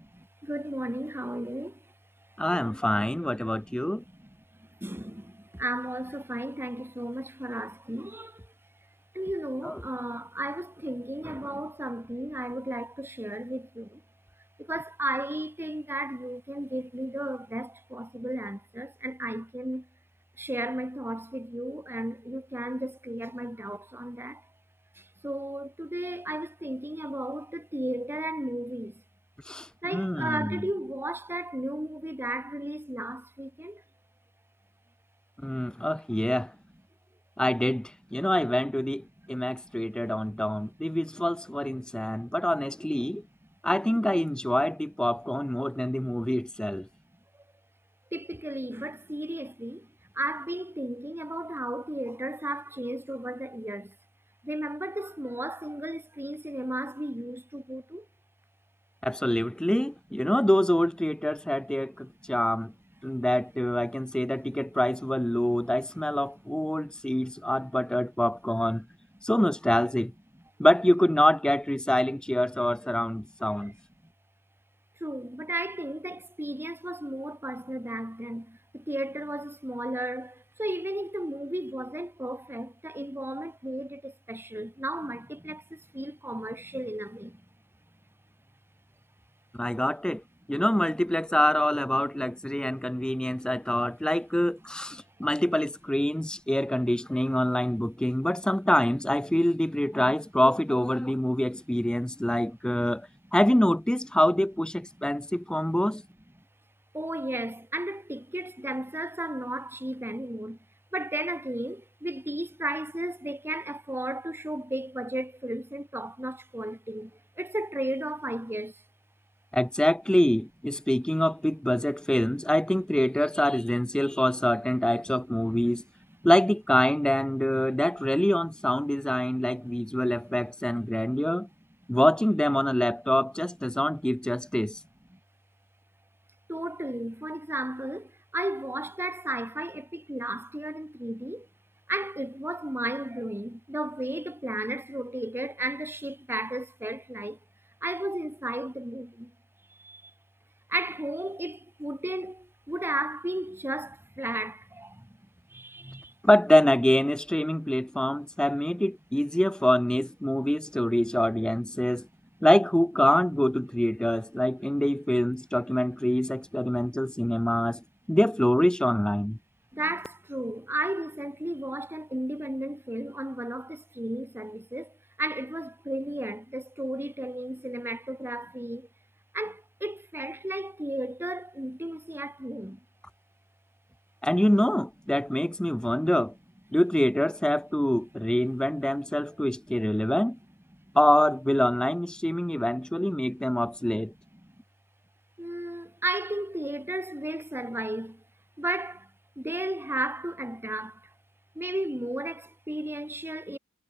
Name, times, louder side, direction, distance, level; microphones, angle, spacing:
voice 1, 0.4-1.8 2.8-2.9 3.7-3.9 4.2-4.3 4.6-8.5 9.1-14.0 14.6-19.9 20.4-24.4 24.9-29.0 29.8-33.8 48.1-49.9 50.1-53.9 54.4-58.1 64.6-64.7 73.6-73.7 75.0-87.4 92.9-93.0 106.9-110.6 110.9-118.8 135.1-135.2 136.5-141.5 141.9-147.4 147.8-149.3 149.7-150.1 150.7-155.2 155.5-156.1 169.7-178.9 179.3-182.8 195.4-198.2 198.6-199.1 199.4-201.1 201.5-203.6, right 1 dB, 10° right, 3.2 m, -34 dB
voice 2, 2.4-4.0 9.6-9.8 29.5-30.6 35.4-36.5 37.4-43.2 43.6-46.9 59.0-62.7 63.0-68.8 69.2-70.1 70.6-73.7 89.5-90.2 90.5-103.0 103.3-106.0 119.5-125.8 126.2-131.5 131.9-134.8 156.2-162.1 162.4-169.4 184.2-186.3 186.7-190.4 190.9-194.1, left 1 dB, 5° left, 0.4 m, -25 dB
head